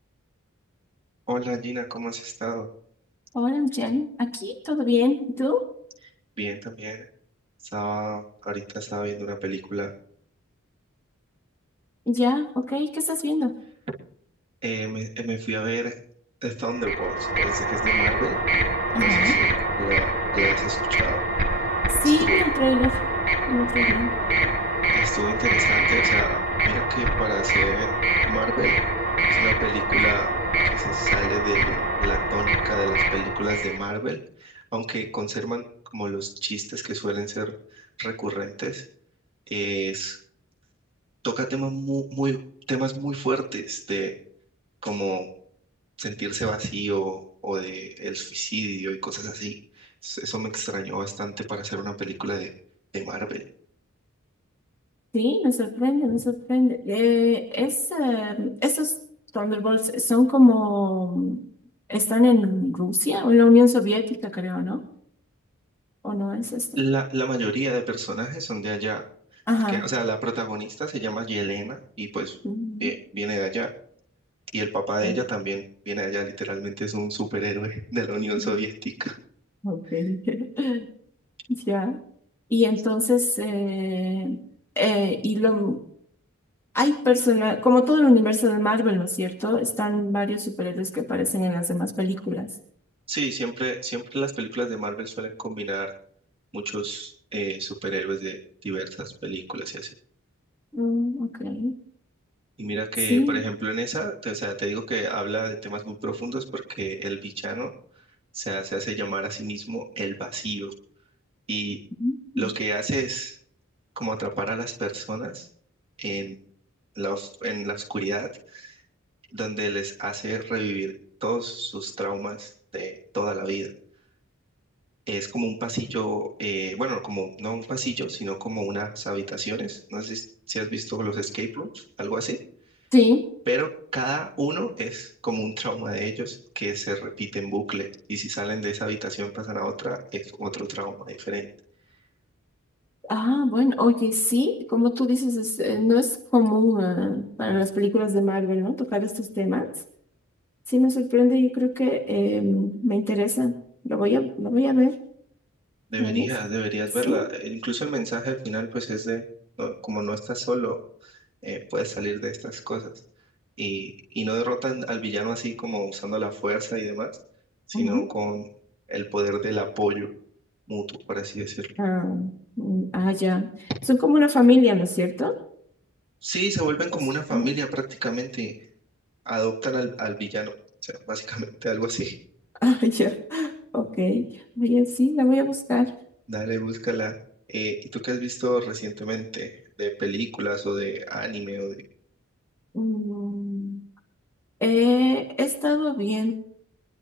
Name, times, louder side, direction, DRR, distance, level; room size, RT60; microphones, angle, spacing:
voice 1, 1.3-2.7 6.4-7.0 7.7-9.9 14.6-16.0 16.4-18.4 18.9-21.2 22.0-22.4 24.9-26.4 26.7-28.0 28.2-28.8 29.3-30.3 30.7-35.6 35.9-38.8 39.5-40.2 41.2-42.4 42.7-44.1 44.8-45.3 46.0-52.5 52.9-53.4 66.8-69.4 69.7-72.4 72.8-73.7 74.5-79.1 79.9-80.1 93.1-95.9 96.5-99.9 102.6-107.7 108.3-110.7 111.5-111.8 112.4-113.4 114.0-115.5 116.0-116.4 116.9-118.8 119.3-120.9 121.2-123.7 125.1-132.4 133.5-141.5 155.9-159.2 159.6-160.8 161.0-162.9 163.6-167.1 167.7-168.5 168.9-170.1 170.7-170.8 171.1-171.7 176.2-178.5 179.2-180.5 180.8-182.1 186.3-187.1 187.5-191.7, right 2 dB, 25° right, -2 dB, 3.0 m, -29 dB
voice 2, 3.3-5.6 12.1-13.5 18.9-19.4 22.0-23.0 23.5-24.1 55.1-58.9 59.3-61.4 61.9-64.8 66.0-66.8 69.5-69.8 72.4-72.9 75.0-75.2 78.4-78.5 79.6-80.9 81.5-82.0 82.5-84.4 84.8-85.8 86.7-92.5 100.7-101.7 103.1-103.4 112.0-112.5 132.9-133.2 143.1-149.7 150.7-153.6 153.8-154.9 156.0-156.3 157.0-157.2 167.7-168.1 171.8-175.3 177.3-177.5 182.6-184.3 184.6-185.9 192.7-193.8 194.6-196.3, left 2 dB, 10° left, -1 dB, 2.6 m, -22 dB
sound 1, 16.7-33.8, right 2 dB, 50° right, 6.1 m, -23 dB
25.0 x 11.5 x 3.1 m, 0.62 s
head